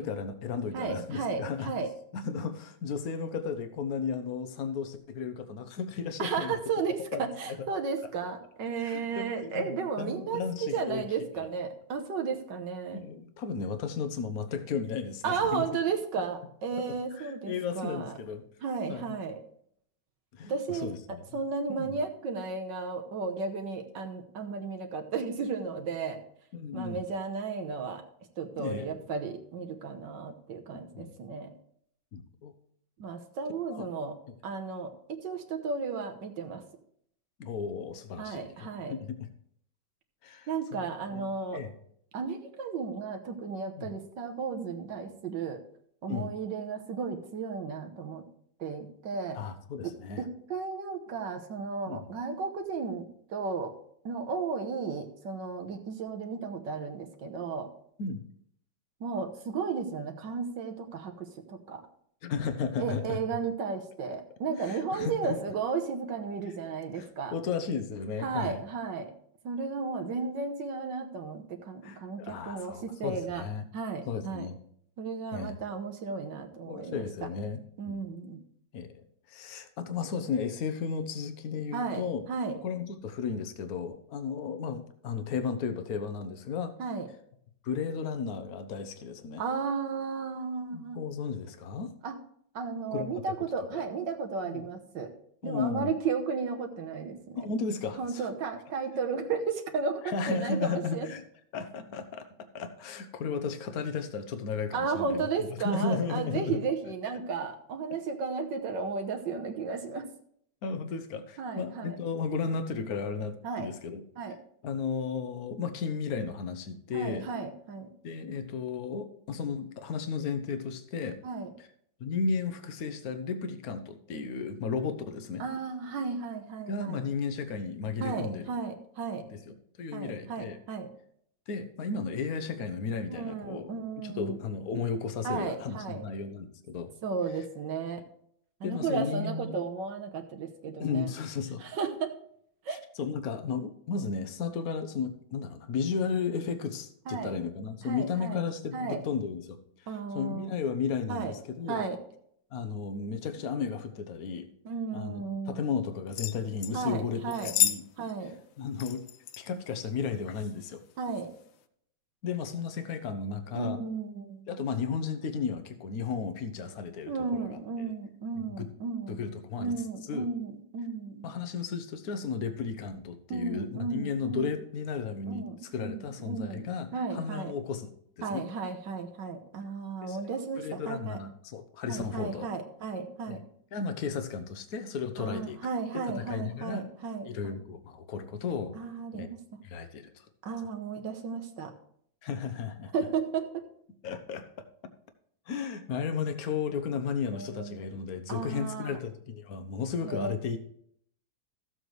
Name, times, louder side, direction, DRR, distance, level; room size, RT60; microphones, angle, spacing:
voice 1, 0.0-1.7 2.1-6.6 7.1-7.6 8.8-11.0 11.4-11.5 12.9-15.6 16.9-18.4 18.9-19.2 20.4-21.2 21.8-22.0 26.5-27.0 28.6-28.9 30.9-31.1 32.1-32.5 33.7-33.9 37.4-39.2 40.2-41.7 43.8-43.9 46.1-46.3 49.3-50.3 51.9-52.0 58.0-58.3 62.2-63.2 64.6-65.4 67.0-68.6 71.8-73.7 74.1-74.6 75.3-75.5 76.7-78.0 78.7-82.2 82.6-86.7 87.6-89.4 90.7-91.9 92.9-93.1 93.7-93.8 94.4-94.6 95.4-95.9 97.4-98.3 100.0-101.2 101.5-102.3 102.5-106.6 110.6-114.1 114.6-117.3 118.0-121.2 122.0-125.4 126.7-128.5 129.3-130.6 131.5-133.7 134.0-136.9 138.6-139.5 140.8-141.6 142.7-149.9 150.1-151.8 152.5-154.5 154.9-157.8 158.6-159.0 159.4-160.8 162.2-163.8 164.5-167.9 168.4-168.7 169.1-169.7 170.1-170.3 171.2-177.9 178.2-178.4 180.0-182.5 183.3-183.4 183.7-185.6 186.1-186.8 187.2-188.8 189.1-189.3 189.6-190.3 192.2-192.9 194.0-194.7 195.5-200.6, left 5 dB, 55° left, 9 dB, 1.2 m, -34 dB
voice 2, 0.7-1.9 6.2-13.0 15.2-18.1 18.6-19.4 20.5-20.9 21.3-26.2 26.7-28.0 28.4-31.5 33.0-34.2 34.4-36.6 38.2-39.0 40.5-41.6 42.1-45.6 46.0-48.2 48.6-49.4 49.8-53.7 54.0-57.7 59.0-61.8 62.8-67.3 68.2-69.1 69.4-73.5 73.7-74.5 75.0-77.0 77.8-78.4 81.7-82.6 86.8-87.1 89.4-91.0 92.0-92.2 92.5-95.1 95.4-97.4 98.0-101.1 104.7-110.1 111.4-112.0 113.4-113.7 114.2-114.4 116.9-117.9 121.2-121.5 125.4-127.0 128.0-129.3 129.9-130.9 133.1-134.4 135.2-136.0 137.0-138.0 138.6-141.1 141.6-142.1 142.6-142.8 147.1-147.3 147.8-148.4 148.7-149.0 149.9-150.5 151.1-151.4 151.7-152.0 154.6-155.6 156.7-157.5 158.0-158.3 161.0-161.3 163.5-164.5 167.1-169.3 169.6-171.3 173.3-174.5 175.3-177.5 178.2-181.2 181.8-183.4 185.2-187.6 188.7-189.4 190.4-191.7 192.9-193.7 197.3-197.8 198.3-199.0 200.0-200.3, right 5 dB, 70° right, 5 dB, 1.7 m, -34 dB
sound 1, 156.1-156.8 157.3-157.8 158.1-158.2 158.8-159.4 160.3-160.5 161.1-161.2, left 12 dB, 80° left, 1.4 m, -30 dB
14.0 x 7.9 x 3.2 m, 0.67 s
omnidirectional pair, 2.1 m